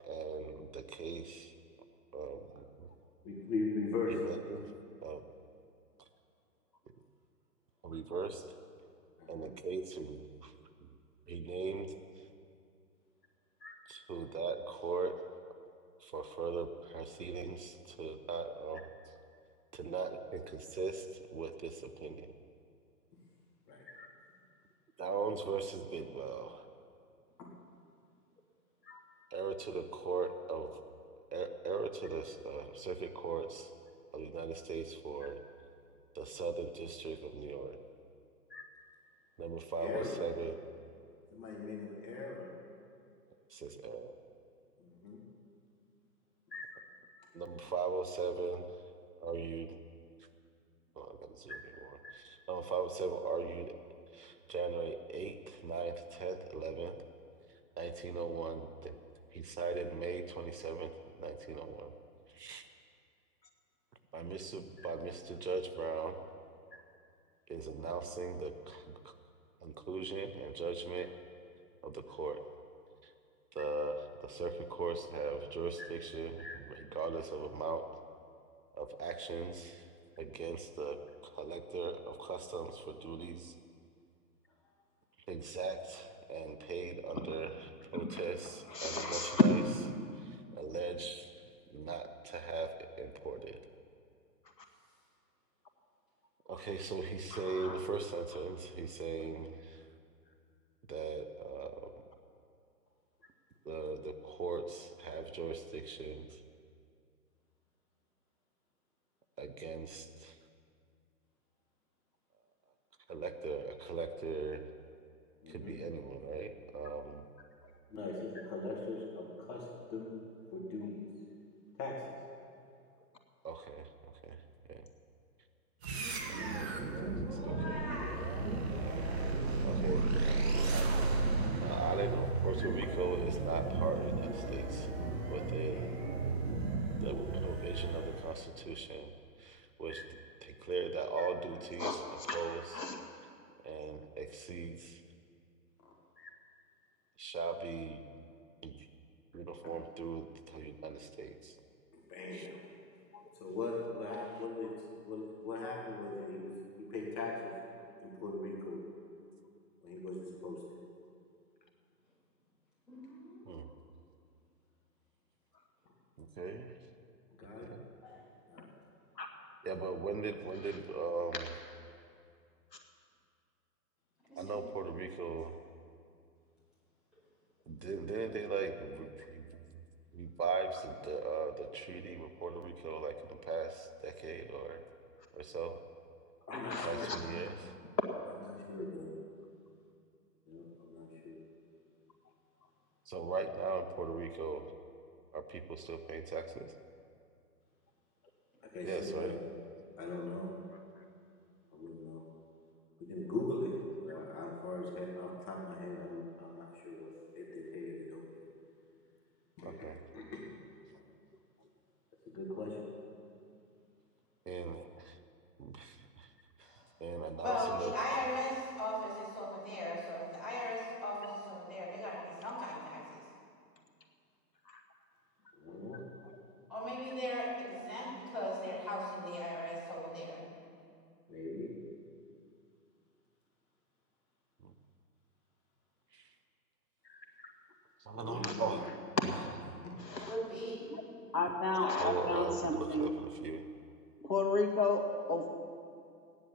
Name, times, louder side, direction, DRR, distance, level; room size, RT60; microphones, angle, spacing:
voice 1, 0.0-1.5 2.1-2.9 4.1-4.7 5.0-5.2 7.8-8.5 9.3-10.5 11.3-11.9 13.9-15.1 16.0-18.9 19.7-22.3 25.0-26.7 29.3-30.8 31.3-33.7 34.1-35.4 36.1-37.8 39.4-40.6 43.5-44.1 47.3-48.8 49.2-49.8 51.0-53.7 54.1-57.0 57.8-58.9 59.3-60.9 61.2-61.9 62.3-62.7 64.1-66.2 67.5-69.1 69.6-71.1 71.8-72.4 73.0-73.1 73.5-77.9 78.7-79.9 80.2-81.0 81.2-83.5 85.3-89.9 90.2-91.3 91.7-93.6 96.5-99.8 100.9-101.9 103.6-106.4 109.4-110.4 113.1-114.6 115.5-117.3 123.4-123.9 124.2-124.4 124.7-124.9 126.3-127.9 129.6-131.1 131.6-134.9 135.3-135.9 137.0-139.1 139.4-142.8 143.6-145.0 147.2-148.0 148.6-148.9 149.3-151.6 152.3-152.5 154.3-154.5 163.5-163.7 166.2-166.8 167.6-167.8 169.6-171.6 174.4-175.6 177.7-179.6 180.1-184.8 185.3-185.8 186.8-187.7 193.1-194.7 195.3-196.7 198.8-199.4 209.7-210.0 214.5-215.2 215.6-216.3 217.0-218.3 234.6-234.7 236.1-236.2 238.0-238.9 239.2-239.7 242.0-243.6, right 4 dB, 70° right, 9 dB, 1.1 m, -39 dB
voice 2, 3.2-4.2 9.2-9.5 23.7-23.8 27.4-27.5 39.8-40.2 41.3-42.5 44.8-45.2 115.4-115.8 117.9-120.2 120.5-121.0 121.8-121.9 135.7-135.9 145.8-145.9 149.6-149.7 151.9-152.6 153.4-154.7 155.0-156.5 156.9-157.5 158.0-158.8 159.8-160.6 167.4-167.7 168.5-168.7 186.5-187.1 188.4-189.2 190.5-191.4 198.7-199.4 200.0-200.5 201.7-202.2 203.0-203.7 204.0-208.2 209.6-209.9 210.1-210.6 210.9-211.0 212.3-212.9 225.6-226.0 231.3-231.7 238.1-238.8 239.8-239.9, left 3 dB, 25° left, -1 dB, 2.0 m, -41 dB
voice 3, 88.7-89.4 97.3-97.8 139.9-140.0 141.2-141.3 141.8-142.4 142.7-143.0 146.2-146.3 153.1-153.3 169.2-169.3 170.7-170.8 186.5-187.2 224.7-224.8 237.1-237.5 238.3-238.5 240.0-240.3 240.9-241.0 241.3-243.1 244.2-245.5, left 3 dB, 75° left, 3 dB, 2.0 m, -34 dB
sound 1, 125.8-138.5, right 3 dB, 40° right, 1.4 m, -34 dB
voice 4, 127.3-128.2 162.9-163.7 168.0-168.2 174.3-174.6 216.6-216.8 217.4-223.2 226.7-230.4 238.5-238.7 240.3-240.8, equal, ahead, -9 dB, 4.8 m, -39 dB
16.0 x 10.0 x 7.2 m, 2.3 s
figure-of-eight pair, 135°, 50 cm